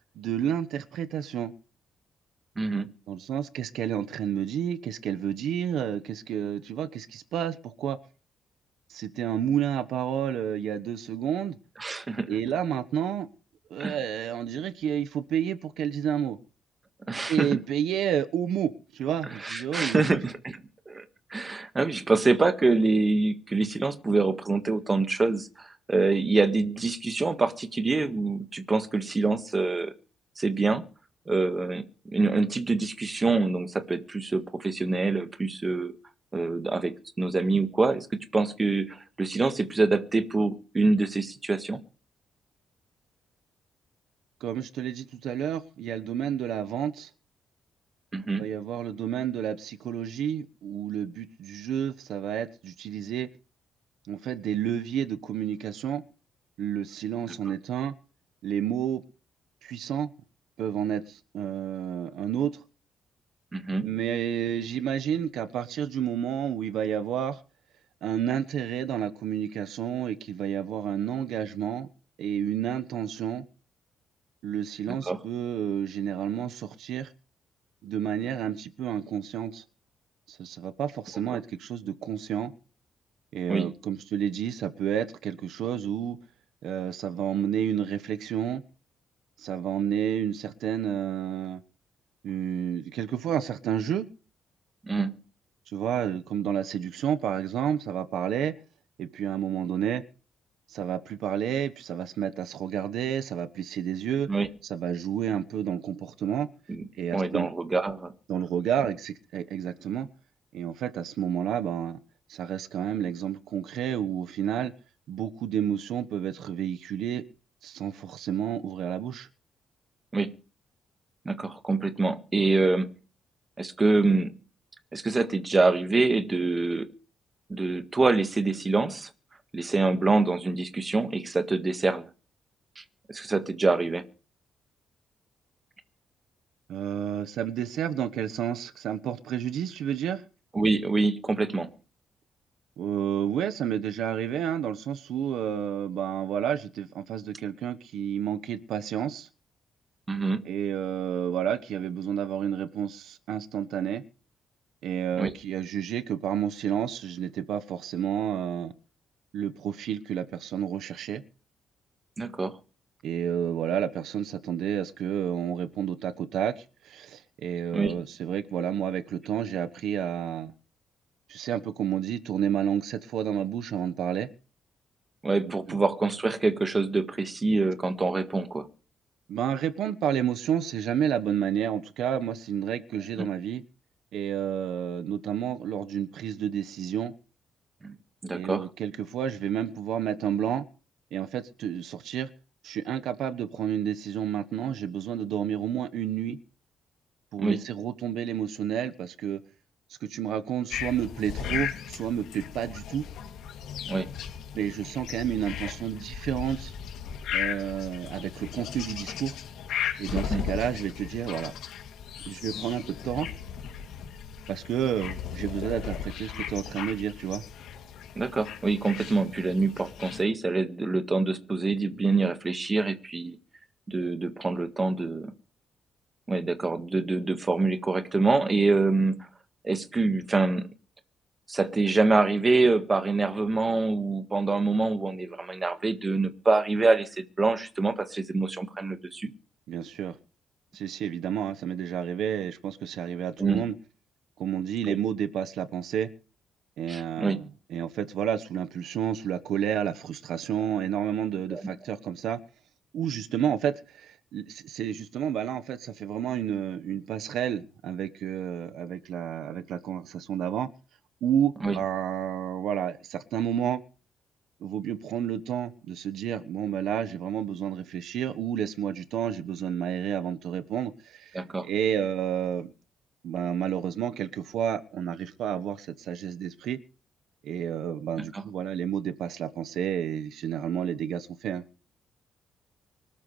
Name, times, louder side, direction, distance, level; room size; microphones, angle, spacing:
voice 1, 0.2-1.5 3.1-8.0 8.9-11.6 12.3-13.3 13.7-16.4 17.3-20.0 44.4-47.1 48.4-53.3 54.1-56.0 56.6-57.9 58.4-59.0 59.6-60.1 60.6-62.6 63.8-67.4 68.0-71.9 72.2-73.4 74.4-77.1 77.8-79.6 80.3-82.5 83.3-86.2 86.6-88.6 89.4-91.6 92.2-94.1 95.7-98.5 99.0-100.0 100.7-104.3 104.7-106.5 107.0-107.5 108.3-110.1 110.5-112.0 112.3-114.7 115.1-117.2 117.6-119.3 136.7-140.2 142.8-149.3 150.4-154.0 154.8-158.7 159.3-161.2 163.0-170.5 171.3-174.3 175.7-175.8 179.3-183.6 184.1-187.1 188.3-190.7 191.1-192.3 192.6-196.4 197.3-199.4 200.0-203.0 204.5-206.7 207.3-209.4 210.0-211.5 212.3-213.3 214.5-217.4 239.7-240.2 240.7-243.8 244.4-246.1 246.8-252.4 252.9-260.7 261.2-263.8 264.6-272.7 273.2-276.8 277.4-281.6, right 9 dB, 80° right, 1.2 m, -30 dB
voice 2, 2.6-2.9 11.8-12.3 13.8-13.9 17.1-17.5 19.4-20.6 20.9-21.0 21.3-29.9 30.4-30.9 31.3-36.0 36.3-41.8 48.1-48.5 63.5-63.9 74.9-75.2 83.5-83.7 94.9-95.2 104.3-104.5 106.7-106.8 107.1-108.1 120.1-120.3 121.2-123.0 123.6-124.3 124.9-126.9 127.5-129.1 129.5-132.1 132.8-132.9 133.1-134.0 140.5-141.7 150.1-150.5 155.2-155.3 162.2-162.5 167.7-168.0 175.2-178.7 183.2-183.3 187.8-188.0 188.2-188.7 197.4-197.6 203.9-204.1 210.1-210.5 218.1-223.4 223.9-225.3 226.3-229.3 229.6-230.7 231.5-239.3 243.4-243.6 244.9-245.0 246.9-247.4 251.5-251.6 261.6-261.8 271.3-271.7 278.3-278.4, right 3 dB, 20° right, 1.7 m, -26 dB
sound 1, 200.7-220.2, left 8 dB, 90° left, 2.7 m, -36 dB
24.5 x 13.5 x 3.3 m
cardioid pair, 150°, 0 cm